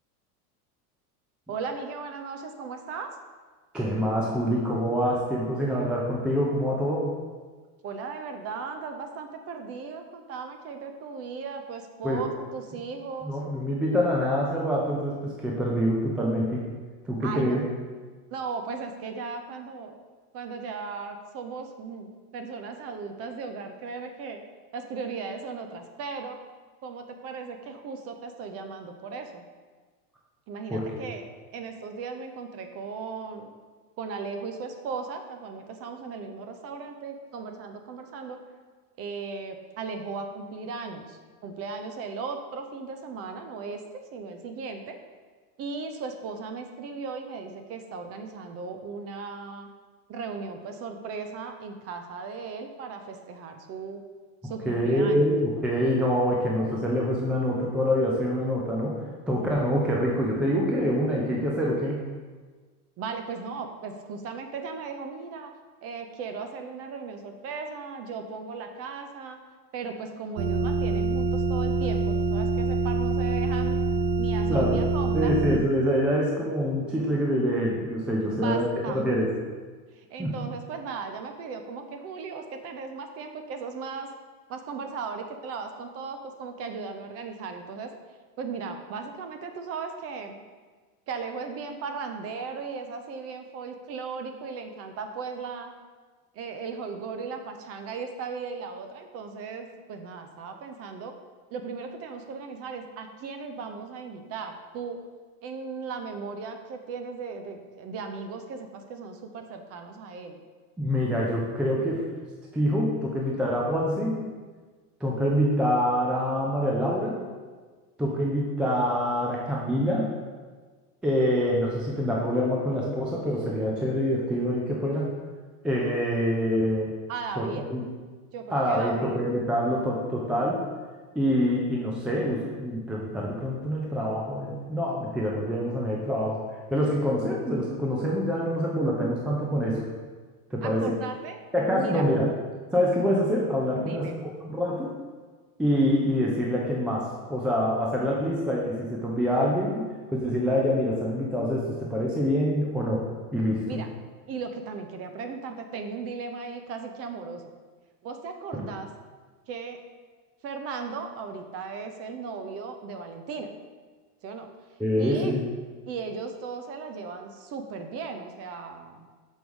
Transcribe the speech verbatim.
Hola, Miguel, buenas noches, ¿cómo estás? ¿Qué más, Juli? ¿Cómo vas? Tiempo sin hablar contigo, ¿cómo va todo? Hola, de verdad, andas bastante perdido. Contame qué hay de tu vida, tu Pues esposa, tus hijos. no, no me invitan a nada hace rato, entonces pues que he perdido totalmente. ¿Tú qué Ay, crees? no. No, pues es que ya cuando, cuando ya somos mm, personas adultas de hogar, créeme que las prioridades son otras. Pero, ¿cómo te parece que justo te estoy llamando por eso? Imagínate Porque, que en estos días me encontré con, con Alejo y su esposa. Casualmente estábamos en el mismo restaurante, conversando, conversando. eh, Alejo va a cumplir años, cumpleaños el otro fin de semana, no este, sino el siguiente, y su esposa me escribió y me dice que está organizando una reunión pues sorpresa en casa de él para festejar su, su ok, cumpleaños. ok, no, y que no se hace lejos una nota, toda la vida ha sido una nota, ¿no? Toca, ¿no? Qué rico. Yo te digo que de una, ¿y qué hay que hacer, ok? Vale, pues no, pues justamente ella me dijo, mira, eh, quiero hacerle una reunión sorpresa, yo pongo la casa, pero pues como ellos mantienen juntos todo el tiempo, tú sabes que ese par no se dejan ni a sol ni a Claro, sí, sombra. sí, eso, esa ella es como un chicle que de, yo sé, yo sé a qué te Bastante. refieres. Entonces, pues nada, ella me pidió como que Julio, vos que tenés más tiempo y que sos más, más conversador y que te la vas con todo, pues como que ayúdame a organizar. Entonces, pues mira, básicamente tú sabes que, que Alejo es bien parrandero y es así bien folclórico y le encanta pues la, eh, el jolgorio y la pachanga y esta vida y la otra. Entonces, pues nada, estaba pensando, lo primero que tenemos que organizar es a quiénes vamos a invitar. Tú, en la memoria que tienes de, de, de amigos que sepas que son súper cercanos a él. Mira, yo creo que fijo, toca invitar a Juanse, toca invitar a María Laura, toca invitar a Camila. Eh, no sé si tendrá problema con la esposa, pero sería chévere y divertido ahí que fuera. Eh, A David, toca- yo creo a que David toca David, invitarlo to- total. Y, y no sé, pues, preguntar de pronto en el trabajo. eh, No, mentira, no llevamos a nadie el trabajo. De los que conocemos, de los que conocemos, ya no nos embolatemos tanto con eso. ¿Te parece? acordate, Y acá, no, mira, mira, ¿sabes qué puedes hacer? Hablar con la dime, esposa un rato y, y decirle a quién más. O sea, hacer la lista y si se te olvida alguien, pues decirle a ella, mira, están invitados a estos, ¿te parece bien o no? Y listo. mira, y lo que también quería preguntarte, tengo un dilema ahí casi que amoroso. ¿Vos te acordás que Fernando ahorita es el novio de Valentina? ¿Sí o no? Eh, Y, sí. y ellos todos se la llevan súper bien, o sea,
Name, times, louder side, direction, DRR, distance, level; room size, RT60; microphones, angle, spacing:
voice 1, 1.5-3.1 7.8-13.3 17.2-17.7 18.3-19.9 20.3-24.4 24.7-26.4 26.8-29.4 30.5-31.2 31.5-33.5 34.0-38.4 39.0-43.8 44.1-45.0 45.6-49.7 50.1-54.0 54.4-55.3 63.0-65.5 65.8-69.4 69.7-73.8 74.2-75.3 78.3-79.1 79.9-84.1 84.5-87.9 88.4-90.4 91.1-95.7 96.3-101.2 101.5-105.0 105.4-110.4 127.1-127.6 128.3-129.2 140.6-141.4 141.7-142.0 143.7-144.2 153.7-153.9 154.3-157.4 158.0-158.9 159.5-159.8 160.4-163.5 164.2-164.5 165.0-165.3 165.9-169.1, right 5 dB, 30° right, 6 dB, 0.7 m, -37 dB
voice 2, 3.7-7.1 12.0-12.2 13.2-16.6 17.1-17.6 30.7-30.8 54.7-59.0 59.3-62.0 74.5-74.8 75.1-78.7 78.9-79.3 80.2-80.3 110.8-112.0 112.5-114.2 115.0-117.2 118.0-120.1 121.0-125.1 125.6-126.9 127.4-127.8 128.5-130.6 131.2-136.4 136.7-139.8 140.5-140.9 141.5-142.3 142.7-144.1 144.4-144.9 145.6-153.0 153.3-153.8 158.5-158.6 164.8-165.4, equal, 5° right, -3 dB, 0.3 m, -26 dB
sound 1, 70.4-75.6, right 3 dB, 80° right, 0.8 m, -25 dB
6.3 x 4.6 x 5.3 m, 1.4 s
supercardioid pair, 140°, 46 cm